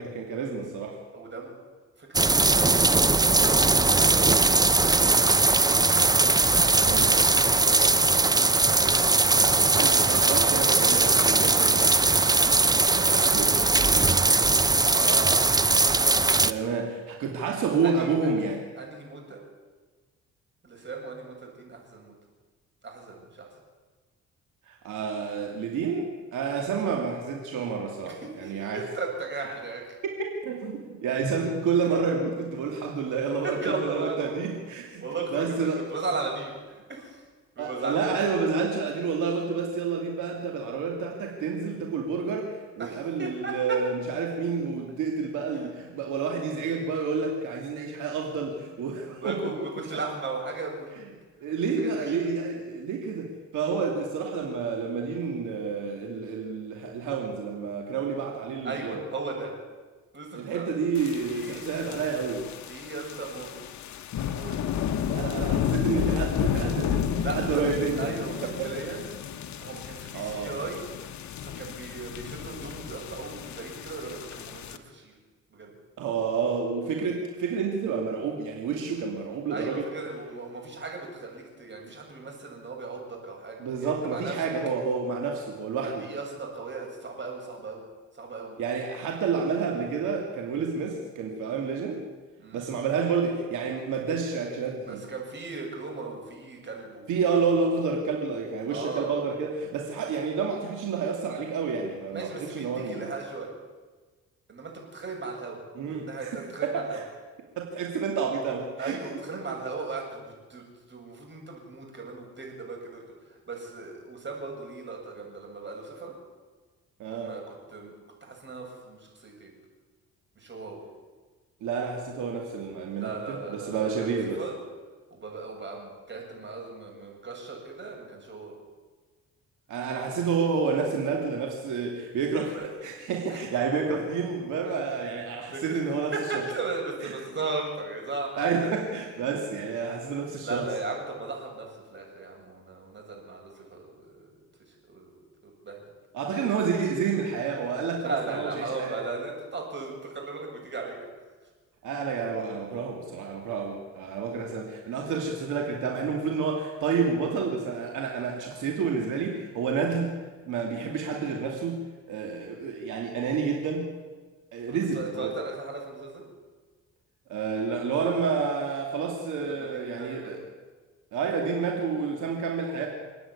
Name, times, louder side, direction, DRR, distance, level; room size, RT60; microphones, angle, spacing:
voice 1, 0.0-1.0 6.8-7.1 9.6-11.9 12.9-13.6 16.4-18.6 24.7-28.8 30.0-35.0 35.3-35.8 37.6-49.5 49.8-49.9 51.4-59.0 60.3-62.4 65.1-68.1 68.4-68.5 70.1-70.5 76.0-79.9 83.6-86.0 88.6-92.0 92.5-95.0 97.1-103.1 105.8-106.3 106.6-107.0 107.6-109.0 117.0-117.4 121.6-124.4 129.7-136.4 137.0-137.1 138.4-140.7 146.1-149.0 151.8-160.2 160.5-161.8 162.1-163.9 164.5-165.3 167.3-170.4 171.1-172.9, right 5 dB, 80° right, 1 dB, 2.6 m, -29 dB
voice 2, 1.1-1.5 2.0-6.3 6.8-9.9 10.2-10.4 14.9-15.5 15.9-16.4 17.8-18.4 18.8-19.4 20.6-22.1 22.8-23.5 28.0-29.9 31.9-32.0 33.4-34.4 35.0-37.2 37.6-38.1 42.8-43.8 45.5-45.7 49.2-50.9 51.5-52.2 58.6-59.5 60.1-60.7 61.3-61.7 62.7-63.5 64.2-64.6 67.2-67.6 68.0-69.1 69.6-70.9 71.4-75.1 75.5-75.7 79.5-84.3 85.8-87.8 88.1-88.6 92.4-92.8 94.9-97.1 98.7-99.1 102.1-103.5 104.5-105.6 105.9-107.0 108.8-110.6 110.9-113.0 113.5-116.1 117.1-117.9 118.2-119.5 120.4-120.8 122.9-124.5 125.1-128.6 133.3-133.4 135.5-135.8 136.1-138.6 140.4-144.3 144.9-145.1 145.4-145.8 148.0-151.1 164.6-166.2 169.5-170.4, right 3 dB, 40° right, 0 dB, 7.5 m, -37 dB
sound 1, 2.1-16.5, right 3 dB, 15° right, 0.7 m, -20 dB
sound 2, 60.9-74.8, left 9 dB, 70° left, 1.3 m, -32 dB
27.5 x 9.5 x 9.8 m, 1.3 s
cardioid pair, 90°, 30 cm